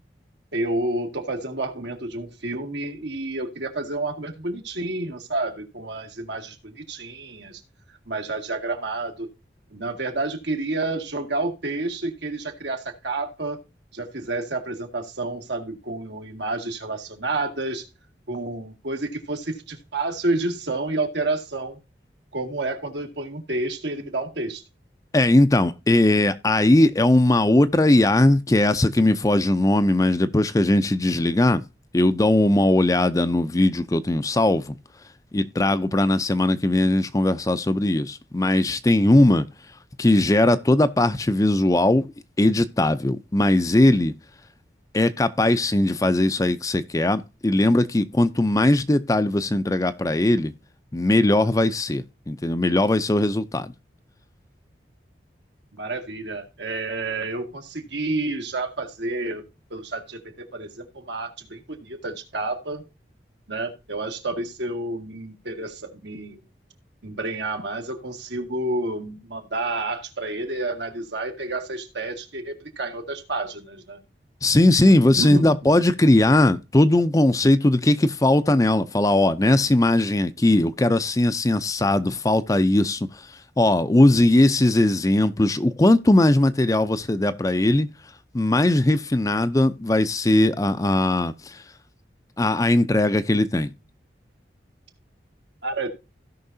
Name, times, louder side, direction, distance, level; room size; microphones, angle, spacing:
voice 1, 0.5-7.6 8.1-9.3 9.7-13.6 13.9-17.9 18.3-21.8 22.3-24.6 55.7-59.5 59.7-62.8 63.5-66.4 67.0-74.0 74.9-75.7 95.6-95.9, right 2 dB, 80° right, 1.9 m, -30 dB
voice 2, 25.1-31.6 31.9-34.7 35.3-39.5 40.0-42.0 42.4-44.1 44.9-50.5 50.9-53.7 74.4-83.2 83.6-87.9 88.3-91.6 92.4-93.7, left 1 dB, 20° left, 0.4 m, -19 dB
16.5 x 5.7 x 2.7 m
head